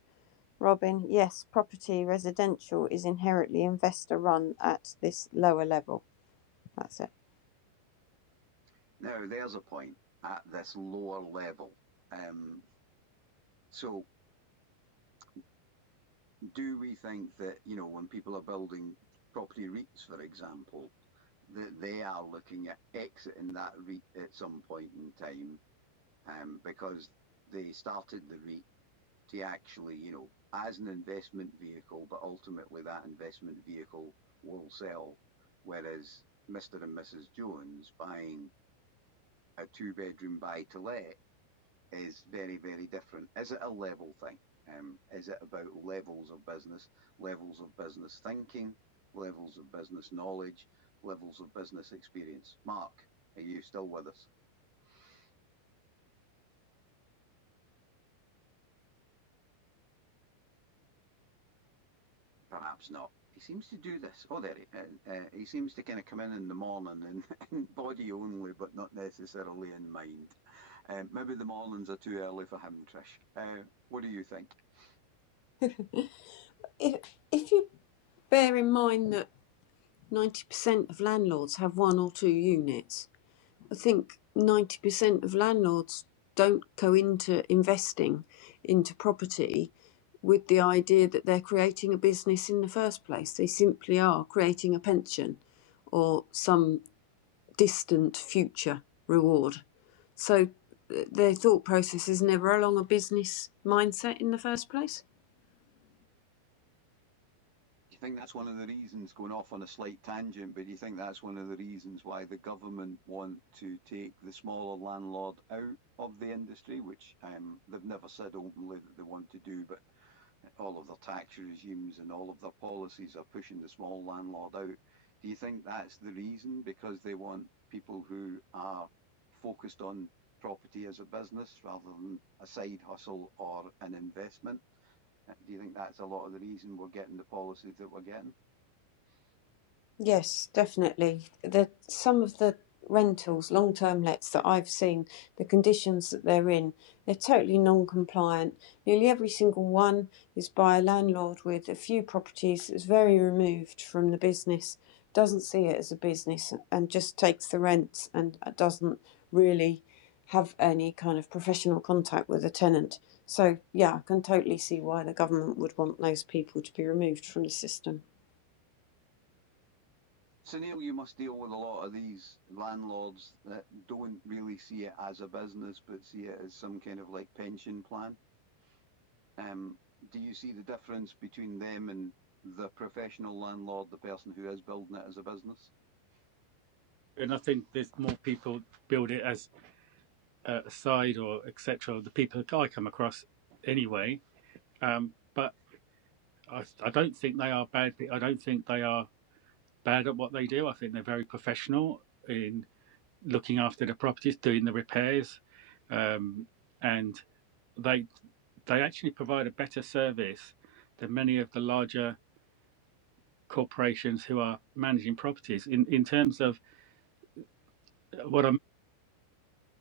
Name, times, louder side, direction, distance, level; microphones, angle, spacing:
voice 1, 0.6-6.0 6.8-7.1 75.6-76.4 76.8-77.0 77.3-77.7 78.3-79.3 80.1-83.1 83.7-84.1 84.4-86.0 86.4-89.7 90.2-95.4 95.9-96.8 97.6-98.8 99.1-99.6 100.2-100.5 100.9-105.0 140.0-142.6 142.9-146.7 147.1-150.1 150.4-154.7 155.2-159.0 159.3-159.8 160.3-163.0 163.3-168.0, left 16 dB, 90° left, 4.0 m, -27 dB
voice 2, 9.0-10.0 10.2-11.7 12.1-12.6 13.7-14.1 16.4-19.0 19.3-20.9 21.2-25.6 26.3-27.1 27.5-28.6 29.3-34.1 34.4-35.2 35.6-36.2 36.5-38.5 39.6-41.2 41.9-44.4 44.7-48.8 49.1-50.6 51.0-52.9 53.4-54.3 54.9-55.3 62.5-74.5 74.7-75.0 108.0-120.3 120.6-128.9 129.3-130.1 130.4-134.9 135.3-138.3 170.5-178.2 179.4-182.1 182.4-185.7, right 4 dB, 40° right, 8.5 m, -42 dB
voice 3, 187.2-188.6 188.9-189.5 190.5-193.2 193.6-194.2 194.8-195.5 196.5-199.1 199.9-202.0 202.2-202.6 203.2-206.5 206.8-207.2 207.8-208.1 208.7-210.5 211.0-212.2 213.5-216.6 217.4-217.5 218.1-218.6, right 13 dB, 85° right, 4.5 m, -31 dB
omnidirectional pair, 5.8 m